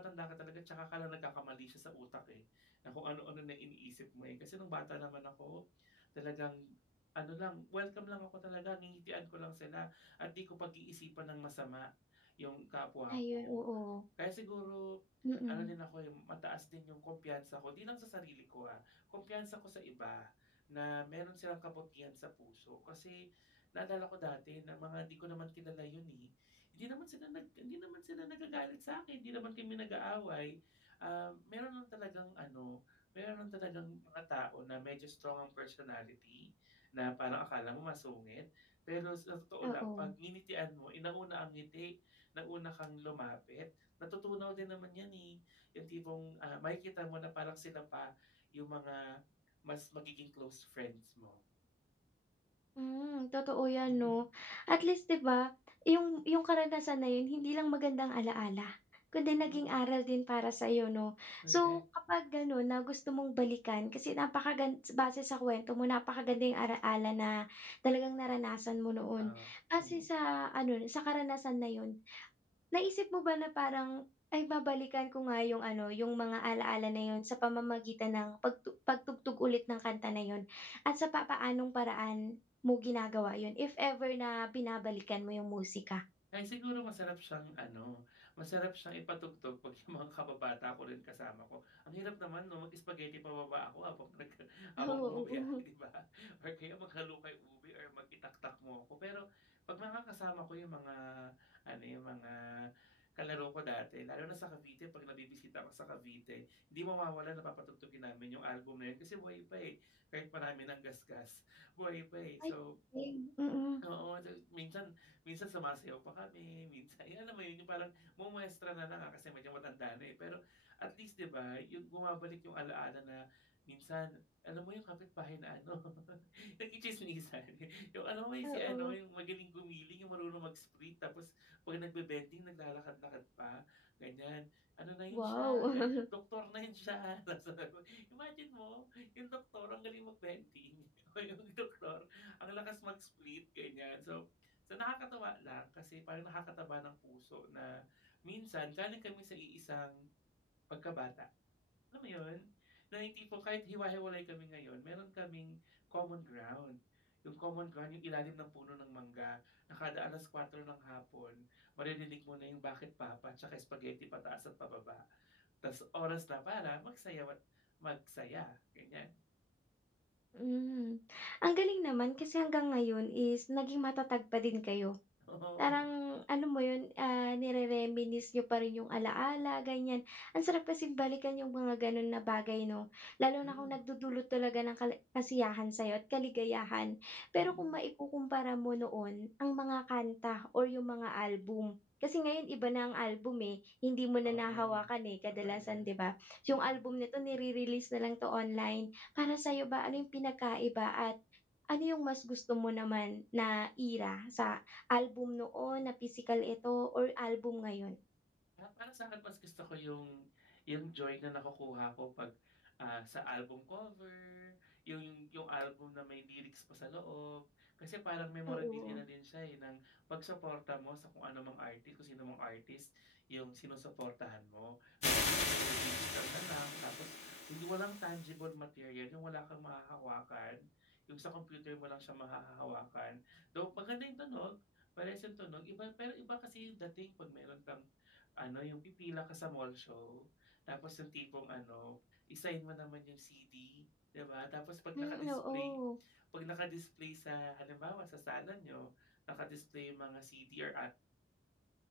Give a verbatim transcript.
Tanda ka talaga tsaka ka lang nagkakamali siya sa utak, eh, na kung ano-ano na iniisip mo, eh. Kasi nung bata naman ako, talagang ano lang, welcome lang ako talaga, ngingitian ko lang sila at di ko pag-iisipan ng masama yung kapwa Ayun, ko. oo. Kaya siguro ano Mm. din ako, eh, mataas din yung kumpiyansa ko, di lang sa sarili ko, ah, kumpiyansa ko sa iba na meron silang kabutihan sa puso. Kasi naalala ko dati na mga di ko naman kilala yun, eh, hindi naman sila nag hindi naman sila nagagalit sa'kin, hindi naman kami nag-aaway. Ah, meron lang talagang ano, meron lang talagang mga tao na medyo strong ang personality na parang akala mo masungit, pero sa totoo lang 'pag Oo. nginitian mo, eh, nauna ang ngiti, nauna kang lumapit, natutunaw din naman 'yan, eh. Yung tipong, ah, makikita mo na parang sila pa yung mga mas magiging close friends mo. Hmm, totoo 'yan 'no. At least 'di ba, yung yung karanasan na yun hindi lang magandang ala-ala, kundi naging Hmm, aral din para sa'yo 'no. So, korek. kapag gano'n na gusto mong balikan kasi napakagan base sa kuwento mo napakaganda yung ara-ala na talagang naranasan mo noon. Oo, Base mm. sa ano, sa karanasan na yun, naisip mo ba na parang, "Ay babalikan ko nga yung ano, yung mga ala-ala na yun sa pamamagitan ng pagtu pagtugtog ulit ng kanta na yun." At sa papaanong paraan mo ginagawa yun, if ever na binabalikan mo yung musika? Ay siguro masarap siyang ano, masarap siyang ipatugtog 'pag yung mga kababata ko rin kasama ko. Ang hirap naman 'no, mag-spaghetti pababa ako habang nag habang bumabiyahe, Oo. 'di ba? Or kaya maghalukay ube or mag-itaktak mo ako. Pero 'pag mga kasama ko yung mga ano, yung mga kalaro ko dati, lalo na sa Cavite 'pag nabibisita ako sa Cavite, hindi mawawala na papatugtugin namin yung album na yun kasi buhay pa, eh. Kahit marami ng gasgas, buhay pa, eh. Ay, So galing. Mm. oo, so minsan minsan sumasayaw pa kami, minsan yung alam mo yun, yung parang mumuestra na lang, ah, kasi medyo matanda na, eh. Pero at least 'di ba, yung bumabalik yung ala-ala na minsan alam mo yung kapitbahay na ano, nagtsitsismisan, yung alam mo yung si ano, Oo. yung magaling gumiling, yung marunong mag-split tapos 'pag nagbe-bending naglalakad-lakad pa, ganyan. Ano na yun siya, Wow. eh, doktor na yun siya. Tapos imagine mo, yung doktor ang galing mag-bending, o yung doktor ang lakas mag-split, ganyan. So so nakakatuwa lang kasi parang nakakataba ng puso na minsan galing kami sa iisang pagkabata. Alam mo yun? Na yung tipong kahit hiwa-hiwalay kami ngayon, meron kaming common ground. Yung common ground, yung ilalim ng puno ng mangga, na kada alas kwatro ng hapon, maririnig mo na yung Bakit Papa tsaka spaghetti pataas at pababa. Tas oras na para magsayaw at magsaya, ganyan. Hmm, ang galing naman kasi hanggang ngayon is naging matatag pa din kayo. Oo. Parang ano mo yun, ah, nire-reminisce niyo pa rin yung ala-ala, ganyan. Ang sarap kasing balikan yung mga gano'n na bagay 'no, lalo na kung Hmm, nagdudulot talaga ng kali kasiyahan sa'yo at kaligayahan. Pero kung mm. maikukumpara mo noon ang mga kanta or yung mga album, kasi ngayon iba na ang album, eh, hindi mo na Oo, nahahawakan, eh, totoo kadalasan 'di 'yan. ba? Yung album nito nire-release na lang 'to online. Para sa'yo ba, ano yung pinagkaiba at ano yung mas gusto mo naman na era sa album noon na pisikal ito or album ngayon? Ah, para sa'kin mas gusto ko yung yung joy na nakukuha ko 'pag, ah, sa album cover, yung yung yung album na may lyrics pa sa loob. Kasi parang memorabilia Oo. na din siya, eh, ng pagsuporta mo sa kung ano mang artist, kung sino mang artist yung sinusuportahan mo. Kasi minsan puro digital na lang tapos hindi walang tangible material, yung wala kang mahahawakan, yung sa computer mo lang siya mahahawakan. Though maganda yung tunog, parehas yung tunog, iba pero iba kasi yung dating 'pag meron kang ano, yung pipila ka sa mall show, tapos yung tipong ano, i-sign mo naman yung C D, 'di ba? Tapos 'pag Hmm, naka-display oo. 'pag naka-display sa halimbawa sa sala niyo, naka-display yung mga C D or a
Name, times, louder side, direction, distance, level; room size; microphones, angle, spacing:
voice 1, 0.0-6.7 7.1-11.9 12.1-13.6 14.2-15.0 15.5-20.3 20.7-43.6 44.0-49.2 49.6-51.4 53.9-54.0 59.4-59.7 61.4-61.8 69.2-69.5 69.8-70.0 86.3-107.5 107.8-112.8 113.8-125.8 126.1-134.5 134.8-136.0 136.3-140.8 141.1-144.2 144.7-150.1 150.8-151.3 151.9-156.8 157.2-167.3 167.8-169.1 175.3-175.8 183.4-183.7 187.3-187.7 194.2-194.8 195.4-195.8 196.5-196.7 208.6-234.5 235.0-241.9 242.3-243.8 244.1-250.9, left 1 dB, 75° left, 1.1 m, -47 dB
voice 2, 13.1-14.0 15.2-15.7 39.6-40.1 52.8-55.5 55.9-58.8 59.1-72.3 72.7-74.0 74.3-78.6 78.9-82.4 82.6-86.0 94.8-95.6 112.4-112.5 112.9-113.8 128.4-128.9 135.1-136.1 170.3-175.0 175.6-191.7 192.0-201.1 201.7-208.0 218.5-219.0 245.0-246.0, left 1 dB, 10° left, 0.4 m, -37 dB
sound 1, 225.0-228.3, left 3 dB, 40° left, 0.9 m, -38 dB
3.1 x 2.2 x 3.6 m
head